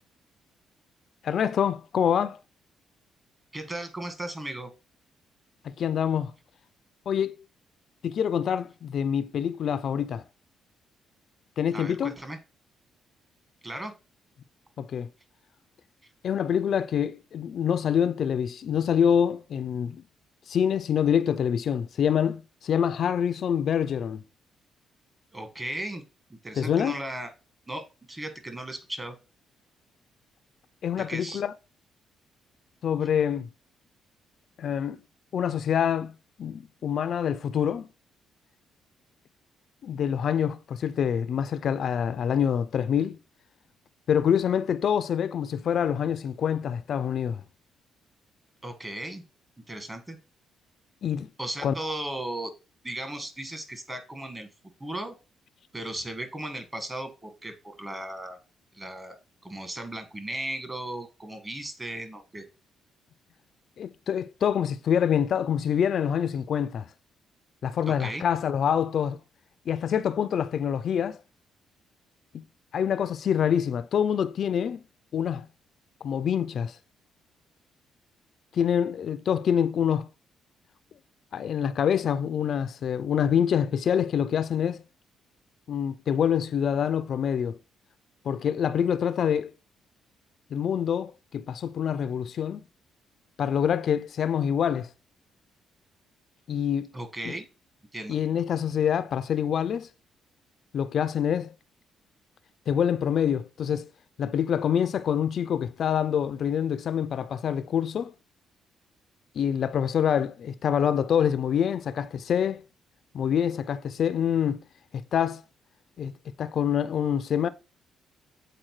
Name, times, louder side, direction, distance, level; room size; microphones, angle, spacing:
voice 1, 1.2-2.4 5.6-6.3 7.1-7.4 8.0-10.2 11.6-12.2 14.8-15.1 16.2-20.0 20.5-24.2 26.6-27.0 30.8-31.5 32.8-33.5 34.6-35.0 35.3-36.1 36.4-37.9 39.8-43.2 44.1-47.4 51.0-51.3 51.6-51.7 63.8-66.9 67.6-69.2 69.7-71.2 72.7-74.8 75.1-75.4 76.0-76.8 78.5-80.1 81.3-84.8 85.7-87.6 88.3-89.5 90.5-92.6 93.4-94.9 96.5-96.9 97.2-97.4 98.1-99.9 100.7-101.5 102.7-103.9 104.2-108.1 109.4-112.6 113.1-114.6 114.9-115.4 116.0-116.1 116.4-117.5, left 8 dB, 60° left, 0.3 m, -26 dB
voice 2, 3.5-4.7 11.7-12.4 13.6-13.9 25.3-26.0 26.3-27.3 27.7-29.1 31.0-31.4 48.6-49.2 49.7-50.2 51.4-52.5 52.8-54.5 54.8-55.1 55.7-58.4 58.7-59.2 59.4-62.4 67.9-68.2 96.9-97.4 97.9-98.2, right 1 dB, 20° right, 1.3 m, -36 dB
7.6 x 4.2 x 3.1 m
cardioid pair, 90°, 0 cm